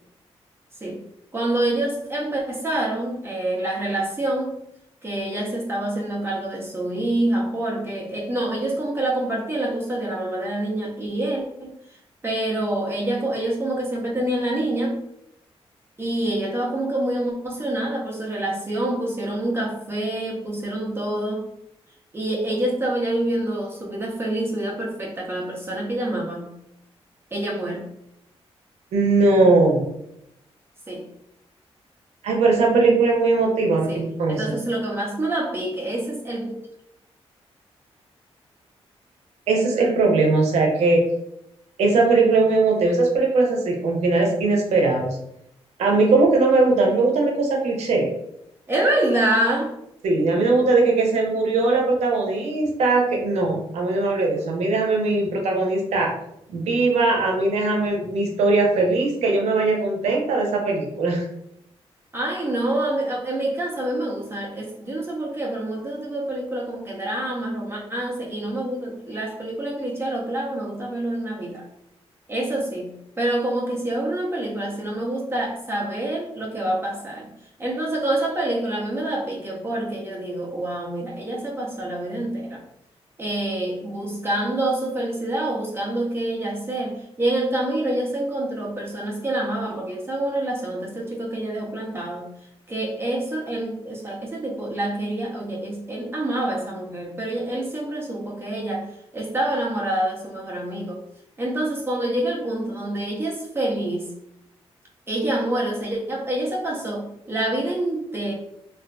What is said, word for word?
Sí, cuando ellos empezaron eh, la relación, que ella se estaba haciendo cargo de su hija, porque, eh, no, ellos como que la compartían la custodia, la mamá de la niña y él, pero ella, co- ellos como que siempre tenían la niña y ella estaba como que muy emocionada por su relación, pusieron un café, pusieron todo, y ella estaba ya viviendo su vida feliz, su vida perfecta con la persona que llamaba, ella muere, No. sí. Ay, pero esa película es muy emotiva Sí, entonces. entonces lo que más me da pique, ese es el, Ese es el problema, o sea que esa película es muy emotiva. Esas películas así, con finales inesperados. A mí como que no me gustan, a mí me gustan las cosas cliché. es verdad, Sí, a mí no me gusta de que, que se murió la protagonista, que no, a mí no me hable de eso. A mí déjame mi protagonista viva, a mí déjame mi historia feliz, que yo me vaya contenta de esa película. ay no, a mí- a- en mi casa a mí me gusta, es, yo no sé por qué, pero me gusta este tipo de películas como que drama, romance, y no me gustan, las películas cliché, lo claro, me gusta verlo en Navidad, eso sí, pero como que si abro una película, si no me gusta saber lo que va a pasar. Entonces con esa película a mí me da pique porque yo digo, wow, mira, ella se pasó la vida entera eh, buscando su felicidad o buscando qué ella hacer. Y en el camino ella se encontró personas que la amaban, porque esa buena relación de este chico que ella dejó plantado, que eso, él, o sea, ese tipo la quería, oye, es- él amaba a esa mujer, pero ella- él siempre supo que ella estaba enamorada de su mejor amigo. Entonces, cuando llega el punto donde ella es feliz, ella muere, o sea, ella, ella se pasó la vida entera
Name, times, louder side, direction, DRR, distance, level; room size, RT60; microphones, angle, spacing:
voice 1, 1.3-4.6 5.0-15.0 16.0-21.5 22.1-26.5 27.3-27.9 30.9-31.0 33.9-36.6 48.7-49.8 62.1-71.6 72.3-77.3 77.6-82.6 83.2-92.3 92.7-101.0 101.4-104.1 105.1-108.3, right 1 dB, 20° right, -3 dB, 0.6 m, -26 dB
voice 2, 28.9-29.9 32.2-34.6 39.5-41.0 41.8-45.2 45.8-48.1 50.0-56.1 56.5-61.2, right 3 dB, 85° right, 0 dB, 0.6 m, -20 dB
2.5 x 2.3 x 2.2 m, 0.78 s
cardioid pair, 75°, 11 cm